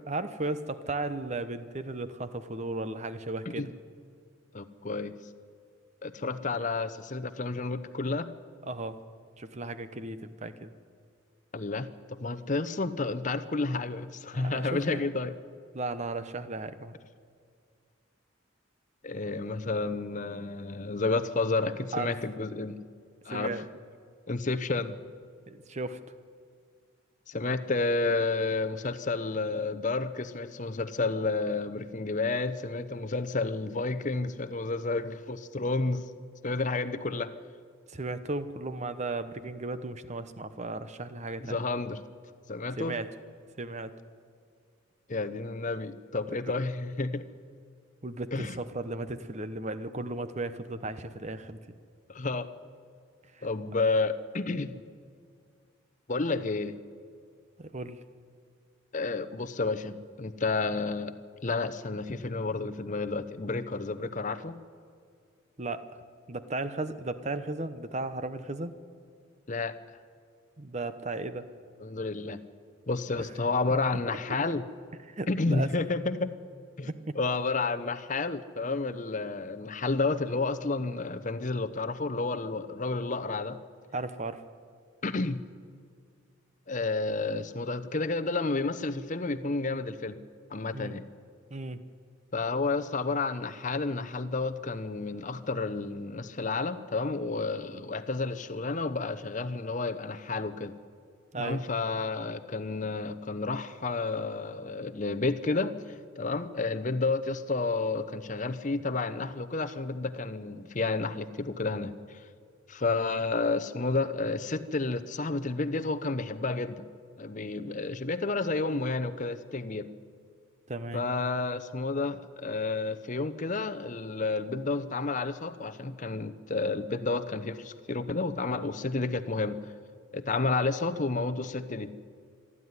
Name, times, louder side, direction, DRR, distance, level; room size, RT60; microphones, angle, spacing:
voice 1, 0.1-3.7 8.6-9.0 9.4-10.7 14.3-15.1 15.7-16.9 21.9-22.2 23.3-23.7 25.5-26.0 37.9-41.6 42.8-43.1 43.6-43.9 46.3-46.5 48.0-51.6 53.3-53.5 57.6-58.0 65.6-66.0 66.3-68.8 70.6-71.5 73.9-74.0 75.1-75.7 76.9-77.2 83.9-84.4 90.7-91.0 91.5-91.8 101.3-101.6 120.7-121.0, right 2 dB, 35° right, 12 dB, 0.9 m, -35 dB
voice 2, 4.5-5.1 6.0-8.3 11.5-15.3 19.0-22.8 23.2-23.5 24.3-25.0 27.3-36.1 36.4-37.3 41.4-42.0 42.5-43.0 45.1-47.2 48.3-48.6 52.1-52.5 53.4-54.8 56.1-56.8 58.9-61.1 61.4-64.6 69.5-69.7 71.8-72.4 72.9-74.6 75.3-76.3 76.8-83.6 85.0-85.4 86.7-90.2 90.5-91.0 92.3-100.7 101.4-112.2 112.7-116.8 117.2-119.9 120.9-129.6 130.1-131.9, left 3 dB, 35° left, 12 dB, 0.8 m, -31 dB
26.5 x 11.0 x 9.7 m, 2.2 s
head